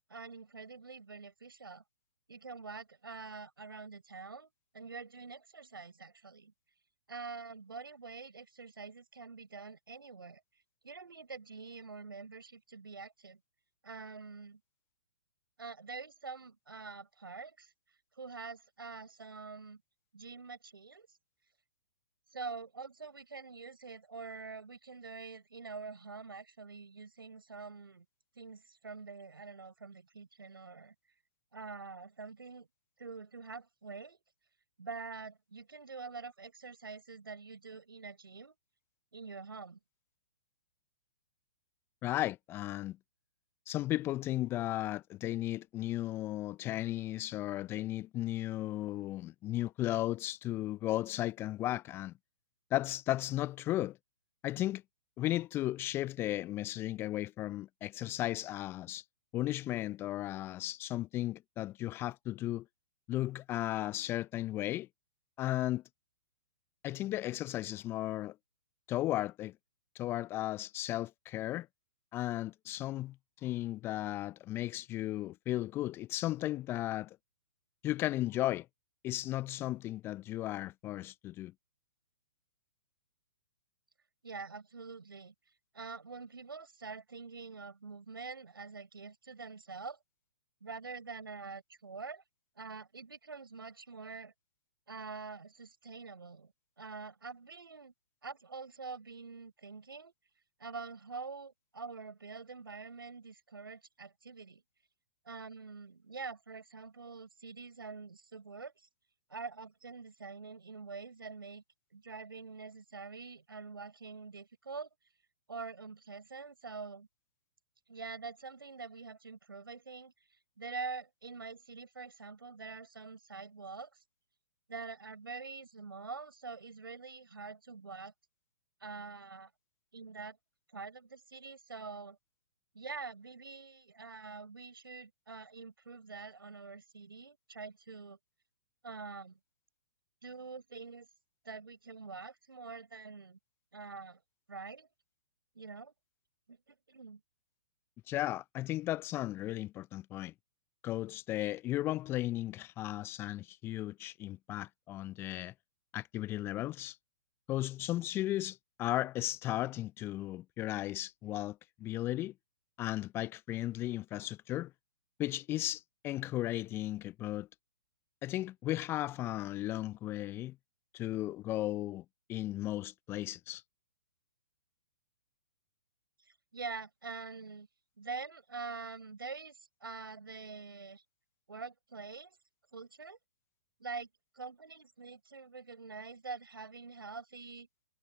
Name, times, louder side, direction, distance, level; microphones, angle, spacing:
voice 1, 0.1-1.8 2.3-6.5 7.1-10.4 10.8-13.4 13.8-14.6 15.6-17.7 18.2-19.8 20.1-21.1 22.3-28.1 28.4-30.9 31.5-32.7 33.0-34.2 34.8-38.6 39.1-39.8 84.2-85.3 85.7-90.0 90.6-92.2 92.6-94.3 94.9-96.5 96.8-97.9 98.2-100.1 100.6-104.6 105.2-108.9 109.3-111.6 111.9-114.9 115.5-117.1 117.9-120.1 120.6-124.0 124.7-128.1 128.8-129.5 129.9-130.4 130.7-132.2 132.7-138.2 138.8-139.4 140.2-141.1 141.4-143.4 143.7-144.2 144.5-144.9 145.5-145.9 146.5-147.2 176.2-177.7 178.0-181.0 181.5-182.4 182.7-183.2 183.8-184.1 184.3-187.7, right 4 dB, 75° right, 6.0 m, -45 dB
voice 2, 42.0-43.0 43.7-52.1 52.7-54.0 54.4-54.8 55.2-59.0 59.3-62.7 63.1-64.9 65.4-65.8 66.8-68.4 68.9-69.5 70.0-71.7 72.1-73.2 73.4-77.2 77.8-78.7 79.0-81.5 148.1-150.3 150.8-155.5 155.9-157.0 157.5-162.3 162.8-164.7 165.2-167.5 168.2-170.6 170.9-173.6, left 15 dB, 20° left, 0.4 m, -35 dB
figure-of-eight pair, 120°, 12 cm